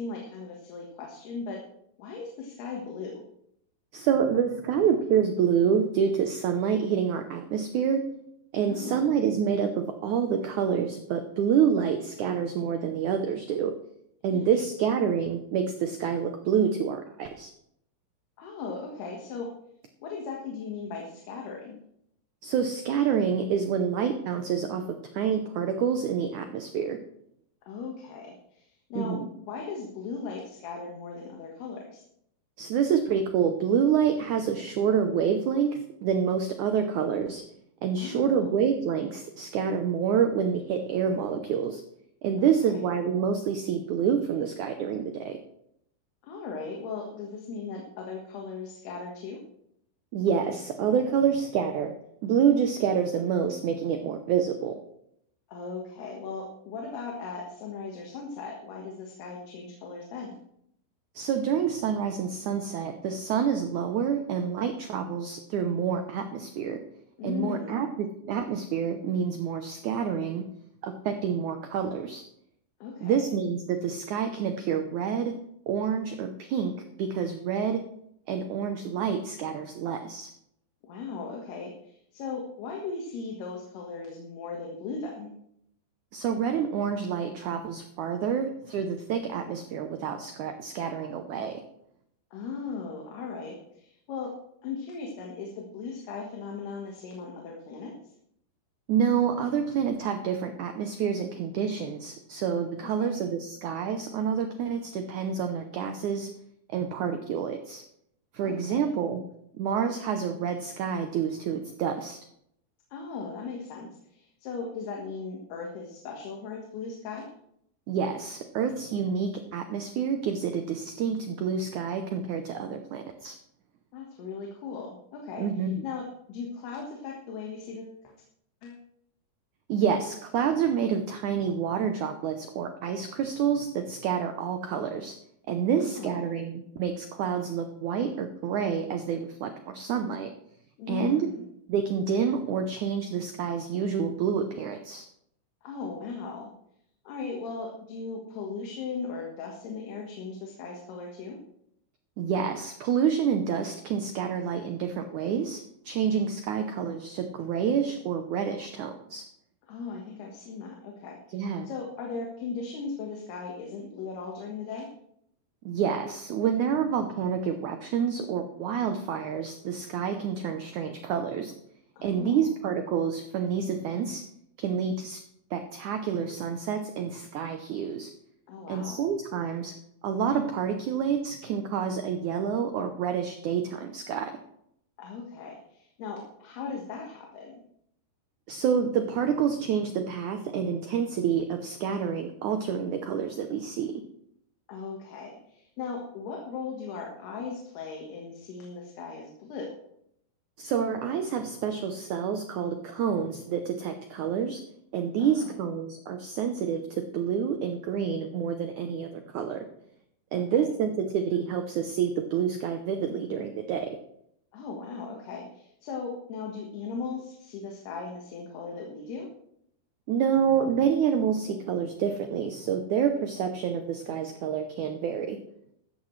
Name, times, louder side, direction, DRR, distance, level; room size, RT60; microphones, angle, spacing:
voice 1, 0.0-1.6 2.0-3.3 8.7-9.2 14.3-14.5 18.4-19.5 20.0-21.8 27.7-29.2 29.5-32.0 38.0-38.5 42.4-42.8 46.2-49.4 55.5-60.4 67.2-67.9 72.8-73.2 80.9-85.3 92.3-94.3 94.6-97.9 102.8-103.2 108.4-109.0 112.9-117.3 123.9-125.5 125.8-128.1 128.6-128.8 135.7-136.3 140.8-141.5 145.6-146.5 147.1-151.4 159.7-164.9 172.0-172.5 178.5-179.1 185.0-187.6 194.7-199.7 205.2-205.6 210.3-210.6 214.5-219.3, left 4 dB, 80° left, 0 dB, 3.6 m, -38 dB
voice 2, 3.9-8.0 8.5-13.7 14.2-17.5 22.4-27.0 28.9-29.3 32.6-37.4 37.8-41.8 42.2-45.4 50.1-51.9 52.2-54.7 61.1-66.8 67.2-70.5 70.8-72.2 73.0-75.3 75.7-76.7 77.0-77.8 78.3-80.3 86.1-91.6 98.9-106.3 106.7-107.8 108.3-109.2 109.5-112.2 117.9-123.4 125.4-125.8 129.7-135.1 135.5-140.3 140.9-141.3 141.7-145.0 152.2-159.2 161.3-161.7 165.6-171.5 172.0-174.2 174.6-175.2 175.5-178.1 178.7-179.7 180.0-184.3 188.5-193.9 200.6-204.6 204.9-209.6 210.3-213.9 220.1-225.4, right 7 dB, 90° right, 6 dB, 1.7 m, -28 dB
14.5 x 13.5 x 3.3 m, 0.74 s
omnidirectional pair, 4.6 m